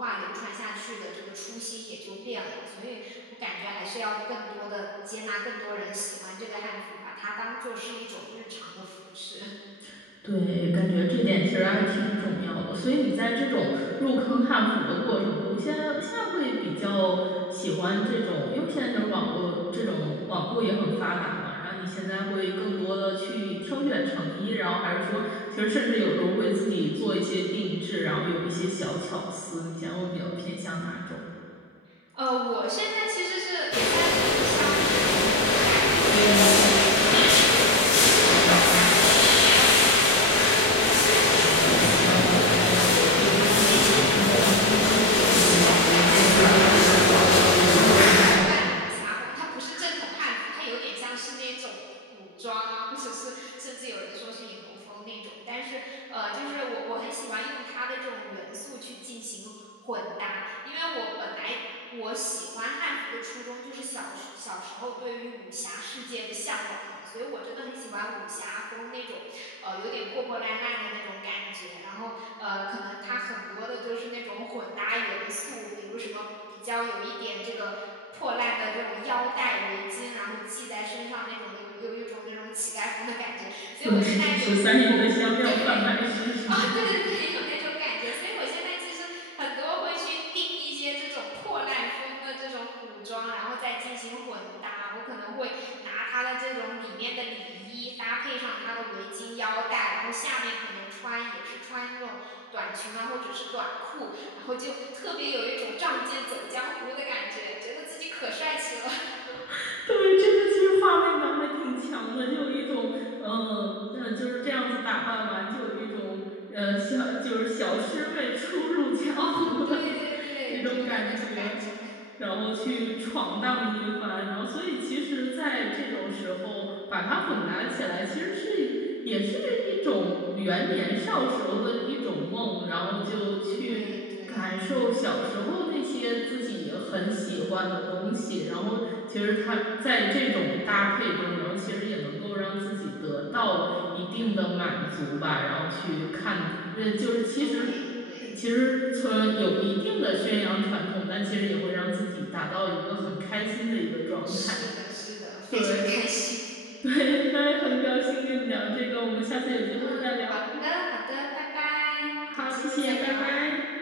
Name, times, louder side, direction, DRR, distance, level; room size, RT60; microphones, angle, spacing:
voice 1, 0.0-9.5 32.1-44.5 44.8-47.8 48.1-51.8 52.1-59.5 59.8-61.6 61.9-84.5 84.9-85.1 85.4-85.8 86.1-109.1 119.2-122.0 133.5-134.5 147.4-148.3 154.3-156.9 158.5-158.8 159.7-163.4, right 1 dB, 30° right, -6 dB, 3.0 m, -33 dB
voice 2, 9.8-31.2 49.7-49.8 83.8-86.6 88.0-88.2 109.5-116.2 116.5-119.9 120.1-121.6 122.2-133.8 134.3-147.7 148.2-154.6 155.5-155.9 156.8-160.4 162.3-163.6, equal, 10° left, -7 dB, 3.9 m, -27 dB
sound 1, 33.7-48.4, left 2 dB, 70° left, 3.0 m, -19 dB
27.5 x 11.5 x 4.1 m, 2.3 s
head